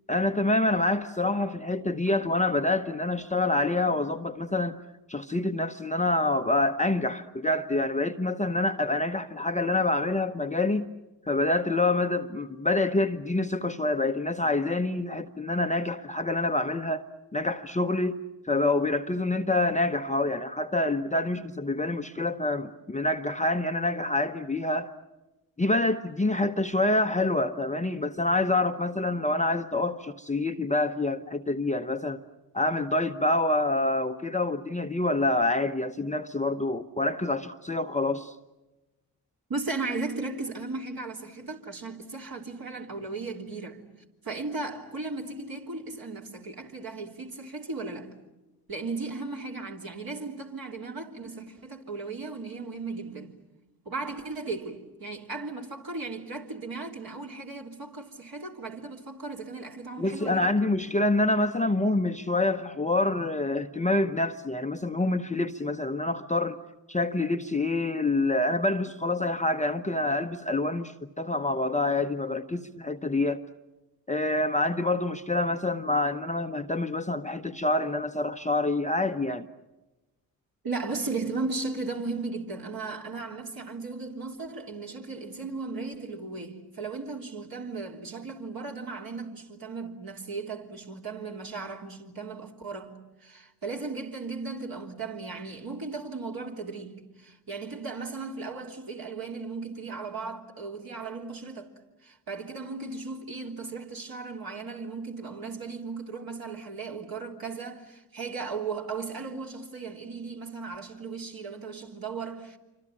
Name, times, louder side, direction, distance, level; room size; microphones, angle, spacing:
voice 1, 0.1-4.8 5.1-10.9 11.3-17.1 17.3-18.2 18.4-24.9 25.6-32.2 32.5-38.3 60.0-66.6 66.9-73.4 74.1-79.5, left 2 dB, 15° left, 0.9 m, -27 dB
voice 2, 39.5-43.8 44.2-48.2 48.7-53.3 53.9-60.5 80.6-101.7 102.0-112.6, right 3 dB, 45° right, 3.4 m, -36 dB
28.0 x 25.0 x 7.4 m
hypercardioid pair, 40°, 49 cm